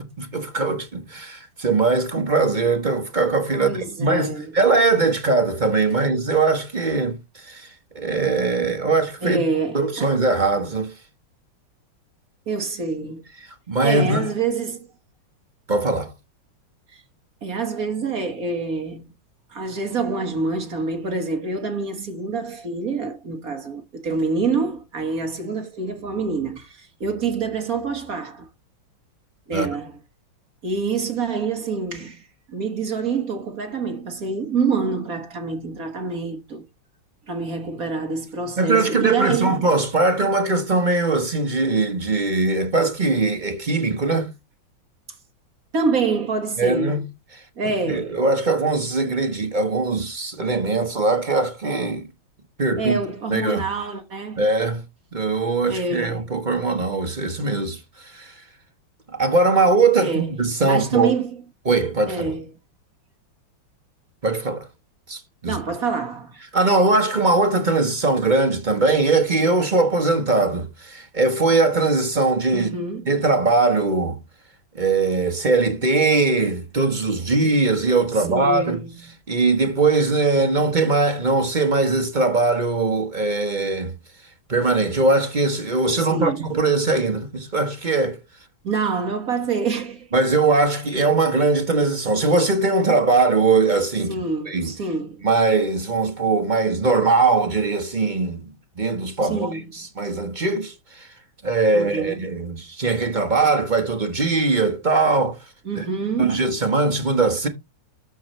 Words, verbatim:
Eu ficar uti- ser mais com prazer, então eu vou ficar com a filha dele. Pois Mas é. ela é dedicada também, mas eu acho que é, eu acho que fez É, opções erradas, né? eu sei. Mas É, às vezes, pode falar. é, às vezes é, é, às vezes algumas mães também, por exemplo, eu da minha segunda filha, no caso, eu tenho um menino, aí a segunda filha foi uma menina. Eu tive depressão pós-parto Ah, dela. E isso daí, assim, me desorientou completamente. Passei um ano praticamente em tratamento para me recuperar desse mas eu acho que processo. a E depressão aí, pós-parto é uma questão meio assim de, de é quase que é químico, né? também pode É, ser. né? Porque É, eu acho que alguns ingredientes, alguns elementos lá que eu acho que é perturbam meio. hormonal, né? É, eu acho que é um É, pouco hormonal, isso, isso mesmo. Agora, uma outra é. condição Mas que eu... também, Oi, pode falar. é. Pode falar. Não, pode falar. Ah, não, eu acho que uma outra transição grande também é que eu sou aposentado. É, foi a transição de, de Uhum. trabalho é, C L T, todos os dias, ir ao trabalho, Sim, e depois é, não ter mais, não ser mais esse trabalho é, permanente. Eu acho que esse, eu- você não passou sim. por esse ainda. Isso eu acho que é. Não, não passei. Mas eu acho que é uma grande transição. Se você tem um trabalho assim que Sim, foi sim, mais, vamos supor, mais normal, eu diria assim, dentro dos sim. padrões mais antigos, Uhum. é, tinha aquele trabalho que vai todo dia, tal, todo dia Uhum. de semana, de segunda a sexta.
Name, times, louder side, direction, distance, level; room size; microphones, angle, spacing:
voice 1, 0.0-7.7 7.9-9.4 9.7-10.9 13.7-14.3 15.7-16.1 29.5-29.7 38.6-44.3 46.6-47.0 47.6-52.1 52.6-53.0 53.3-53.6 54.4-54.8 55.1-58.3 59.1-61.2 61.6-62.4 64.2-64.7 65.1-65.6 66.5-72.7 73.1-74.2 74.7-78.8 79.3-83.9 84.5-88.2 90.1-94.7 95.2-98.5 98.8-101.1 101.4-105.4 105.7-105.9 106.2-107.5, right 3 dB, 30° right, 1.0 m, -21 dB
voice 2, 3.5-4.5 9.2-10.1 12.5-13.3 13.8-14.9 16.9-17.0 17.4-19.1 19.5-28.5 29.5-30.0 30.6-36.7 37.3-39.7 45.7-47.0 47.6-48.2 52.8-54.4 55.7-56.2 60.0-60.3 60.6-61.4 62.1-62.5 65.4-66.3 72.5-73.1 78.2-78.9 86.0-86.5 88.6-90.1 94.1-95.3 99.3-99.7 101.7-102.2 105.7-106.4, right 4 dB, 45° right, 1.7 m, -26 dB
13.5 x 4.7 x 3.1 m
omnidirectional pair, 2.3 m